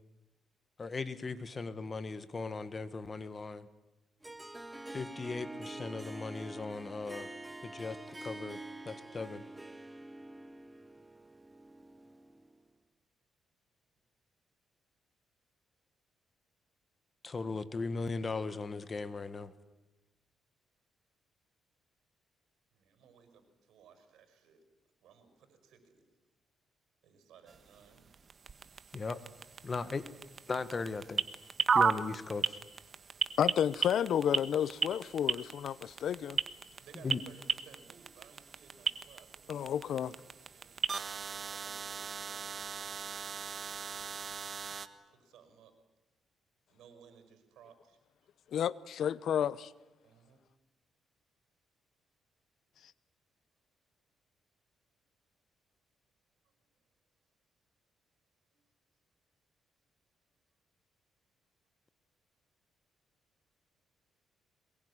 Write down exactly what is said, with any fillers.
or eighty-three percent of the money is going on Denver money line. fifty-eight percent of the money is on uh, the Jets to cover. That's Devin. Total of three million dollars on this game right now. I'm gonna wake up to watch that shit. Well, I'm gonna put the ticket. They start at nine. Yep. Nah, eight, nine thirty, I think. You're on the East Coast. I think FanDuel got a no sweat for it, if I'm not mistaken. They got mm. Oh, okay. Yep, straight props.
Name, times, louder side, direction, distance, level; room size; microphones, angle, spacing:
voice 1, 0.8-3.7 4.9-7.3 7.6-8.6 8.9-9.4 17.2-19.5 28.9-29.2 29.6-30.1 30.5-31.2 31.7-32.6 37.0-37.2, left 4 dB, 30° left, 1.6 m, -38 dB
Harp, 4.2-12.7, right 2 dB, 10° right, 1.0 m, -47 dB
voice 2, 22.7-24.6 25.0-26.2 27.0-28.1 33.1-33.4 36.8-40.8 41.3-43.1 45.1-45.7 46.7-48.0 50.0-50.4 58.5-58.6, right 6 dB, 85° right, 5.5 m, -60 dB
sound 1, 27.5-44.9, right 5 dB, 40° right, 1.4 m, -36 dB
voice 3, 33.4-36.4 39.5-40.1 48.5-49.7, left 9 dB, 70° left, 0.8 m, -31 dB
23.0 x 21.0 x 9.9 m
cardioid pair, 105°, 0 cm